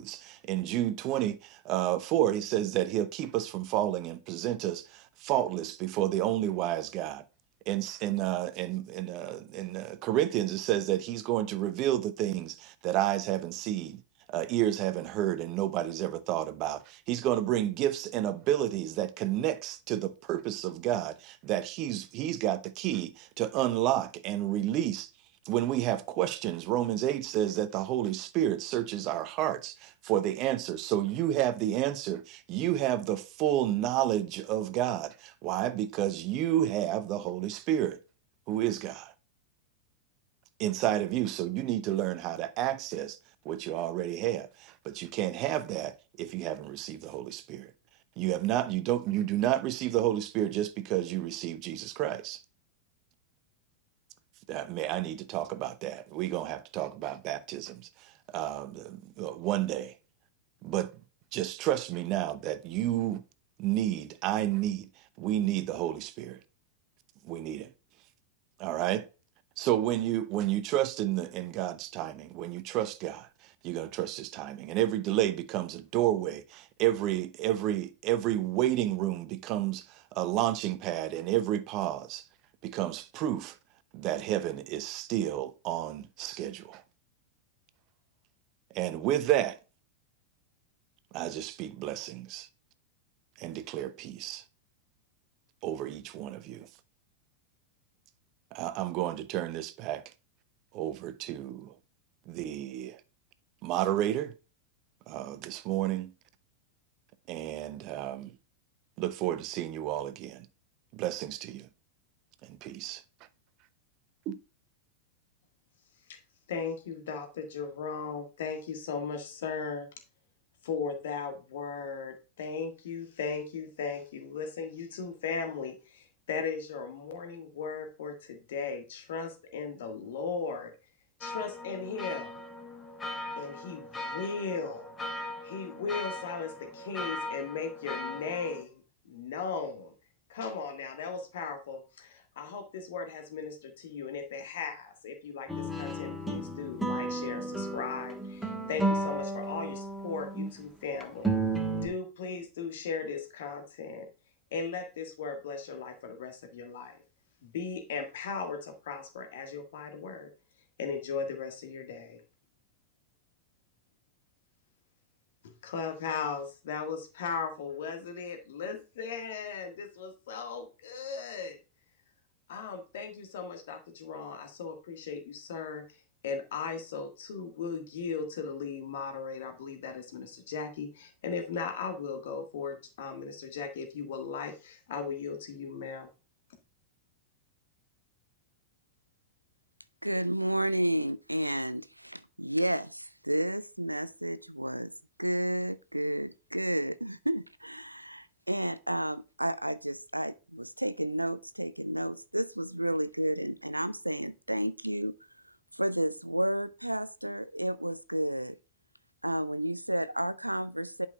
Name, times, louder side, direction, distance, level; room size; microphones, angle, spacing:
voice 1, 0.0-7.2 7.7-14.0 14.3-25.1 25.5-38.0 38.5-39.1 40.6-43.2 43.4-47.7 48.2-52.4 54.5-59.9 60.6-60.9 61.3-63.2 63.6-64.9 65.2-66.4 67.2-67.7 68.6-69.1 69.6-73.3 73.6-82.2 82.6-83.5 83.9-86.8 88.7-89.6 91.1-92.5 93.4-94.4 95.6-96.7 98.5-100.0 100.7-101.7 102.3-103.0 103.6-104.3 105.1-106.1 107.3-108.3 109.0-110.5 110.9-111.7 112.5-113.0 114.3-114.4, right 13 dB, 40° right, 0.6 m, -30 dB
voice 2, 116.5-119.9 120.6-130.8 131.2-132.3 133.4-134.9 135.4-138.8 139.1-139.9 140.3-151.3 151.8-154.1 154.5-157.0 157.4-160.3 160.8-162.2 165.4-171.6 172.5-175.8 176.2-186.1, left 5 dB, 60° left, 1.7 m, -37 dB
sound 1, 131.2-138.6, left 2 dB, 15° left, 1.1 m, -40 dB
sound 2, 145.5-150.5 151.0-151.9, right 2 dB, ahead, 1.3 m, -32 dB
voice 3, 190.0-194.9 195.2-205.1 205.7-208.6 209.2-211.1, right 1 dB, 85° right, 0.4 m, -31 dB
10.5 x 5.4 x 2.3 m
figure-of-eight pair, 90°, 0 cm